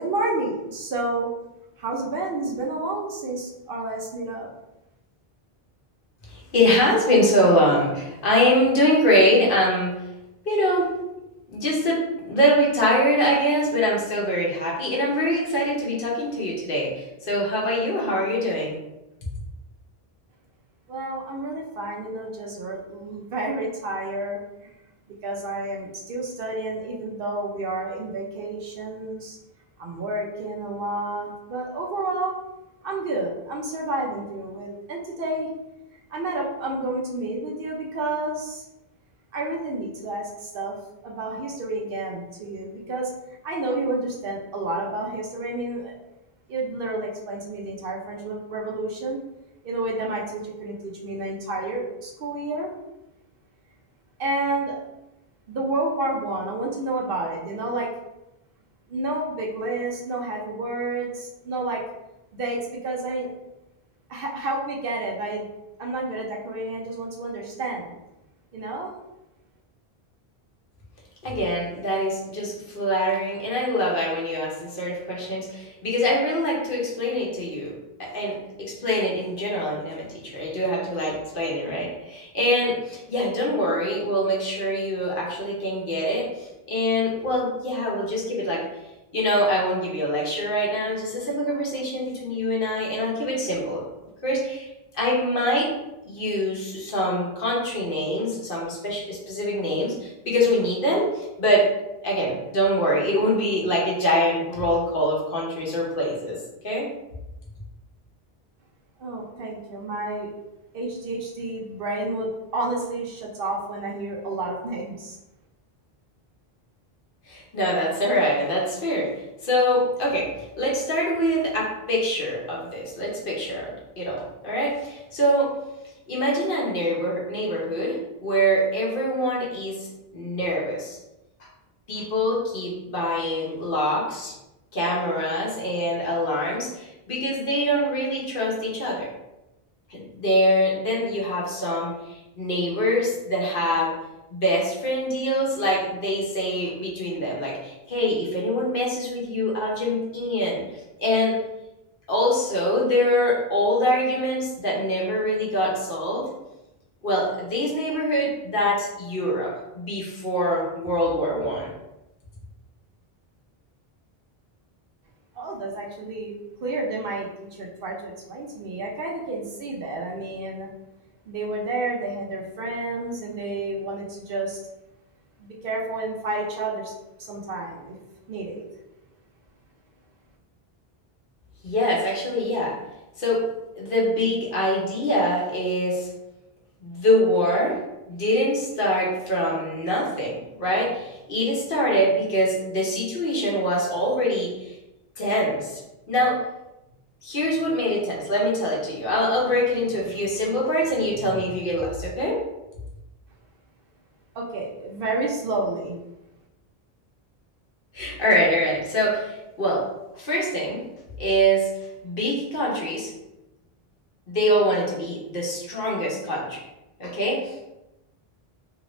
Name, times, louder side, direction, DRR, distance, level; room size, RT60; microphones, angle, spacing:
voice 1, 0.0-1.3 1.8-4.5 20.9-24.7 25.1-29.4 29.8-32.3 32.8-35.5 36.1-38.6 39.3-40.7 41.0-43.1 43.4-45.9 46.5-49.2 49.6-52.7 54.2-54.8 55.5-57.9 58.9-61.8 62.3-63.3 64.1-65.5 65.8-67.9 68.5-68.9 109.0-110.3 110.7-115.2 165.3-166.3 166.6-170.7 171.3-174.6 175.4-178.0 178.3-178.7 204.3-205.9, right 2 dB, 65° right, -1 dB, 0.8 m, -30 dB
voice 2, 6.3-9.9 10.4-10.9 11.5-18.8 71.2-77.7 78.0-88.6 89.1-93.8 94.2-94.7 94.9-95.7 96.0-101.7 102.0-106.4 106.6-106.9 117.3-119.1 119.4-120.3 120.6-123.7 124.0-125.5 126.1-131.0 131.9-134.3 134.7-139.1 139.9-144.0 144.3-150.6 151.0-151.4 152.1-156.3 157.0-161.7 181.6-182.7 183.2-183.4 183.8-186.1 186.8-187.8 188.1-194.8 195.2-195.8 196.1-196.4 197.2-202.4 207.9-209.8 210.1-210.8 211.2-211.7 212.0-213.1 214.3-216.6 217.0-217.5, equal, 60° left, -4 dB, 1.0 m, -24 dB
2.8 x 2.6 x 3.0 m, 0.94 s
omnidirectional pair, 1.0 m